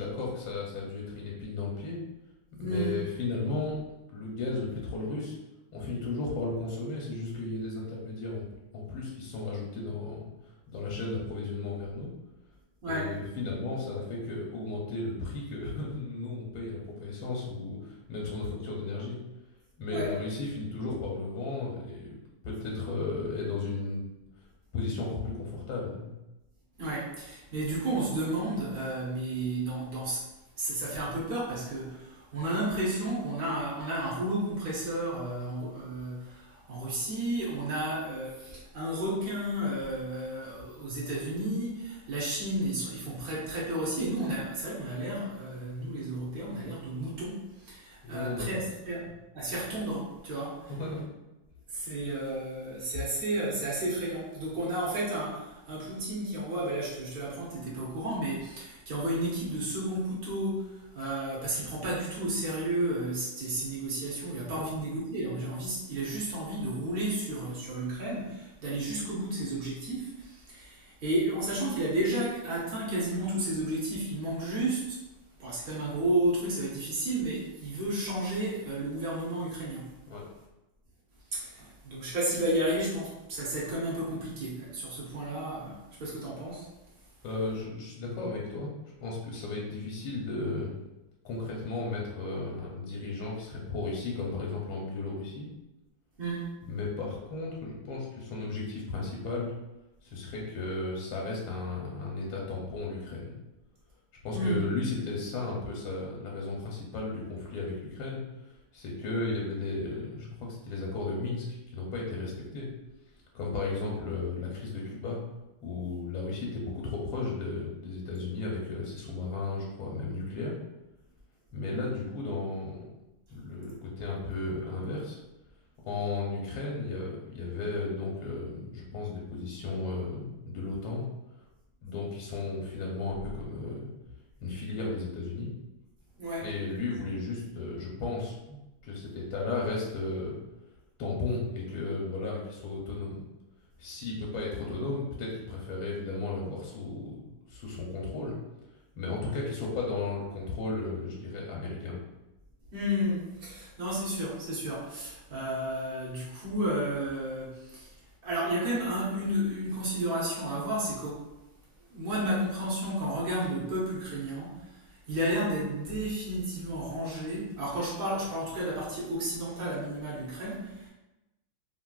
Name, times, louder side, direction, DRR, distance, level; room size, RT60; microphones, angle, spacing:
voice 1, 0.0-2.0 2.6-3.8 4.1-5.4 5.7-8.4 8.7-10.3 10.7-12.1 12.9-19.2 19.8-22.1 22.4-24.0 24.7-26.1 48.0-48.6 50.7-51.1 64.5-64.6 80.1-80.3 87.2-88.7 89.0-90.8 91.2-95.5 96.7-99.5 100.0-103.4 104.2-112.7 113.3-115.2 115.6-120.5 121.5-122.9 123.3-125.2 125.8-131.0 131.8-133.9 134.4-135.5 136.4-140.4 141.0-143.2 143.8-147.2 147.5-148.3 149.0-152.0, left 3 dB, 85° left, -3 dB, 1.4 m, -34 dB
voice 2, 2.6-3.0 12.8-13.2 19.9-20.1 26.8-30.2 30.6-49.0 49.3-50.7 51.7-75.0 75.4-79.9 81.3-86.7 96.2-96.5 104.3-104.7 136.2-136.5 152.7-157.9 158.2-161.3 161.9-170.9, right 1 dB, 90° right, -7 dB, 0.5 m, -32 dB
3.1 x 2.7 x 2.3 m, 0.98 s
omnidirectional pair, 2.1 m